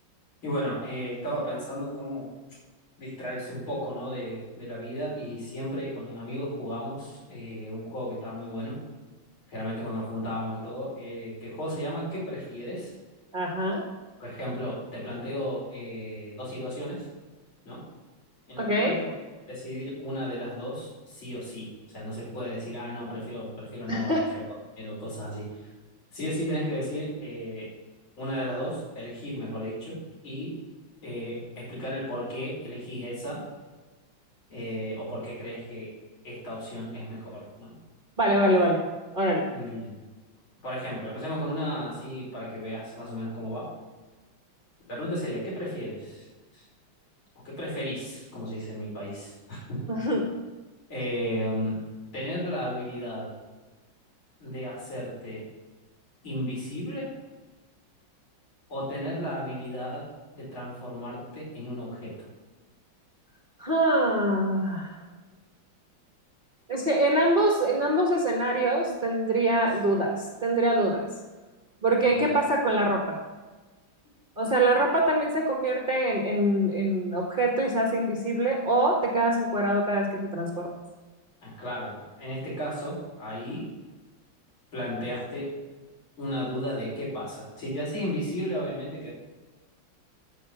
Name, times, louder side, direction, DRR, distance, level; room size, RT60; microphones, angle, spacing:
voice 1, 0.4-2.3 3.0-8.8 9.5-12.9 14.2-17.0 17.6-17.8 18.5-19.1 19.5-24.4 24.8-25.7 26.1-27.7 28.2-30.0 30.2-30.6 31.0-33.4 34.5-35.9 36.2-37.8 39.5-39.9 40.6-43.7 44.9-46.3 46.5-46.7 47.4-49.8 50.9-51.8 52.1-53.3 54.4-55.4 56.2-57.1 58.7-60.1 60.3-62.1 69.9-70.0 72.0-72.4 81.4-83.7 84.7-85.5 86.2-89.1, equal, 85° left, -5 dB, 5.9 m, -34 dB
voice 2, 13.3-13.8 18.6-18.9 23.9-24.3 38.2-38.8 39.1-39.5 49.9-50.3 63.6-64.9 66.7-71.0 71.8-73.2 74.4-80.7, right 1 dB, 25° right, -2 dB, 1.6 m, -24 dB
14.0 x 5.9 x 7.1 m, 1.2 s
omnidirectional pair, 2.2 m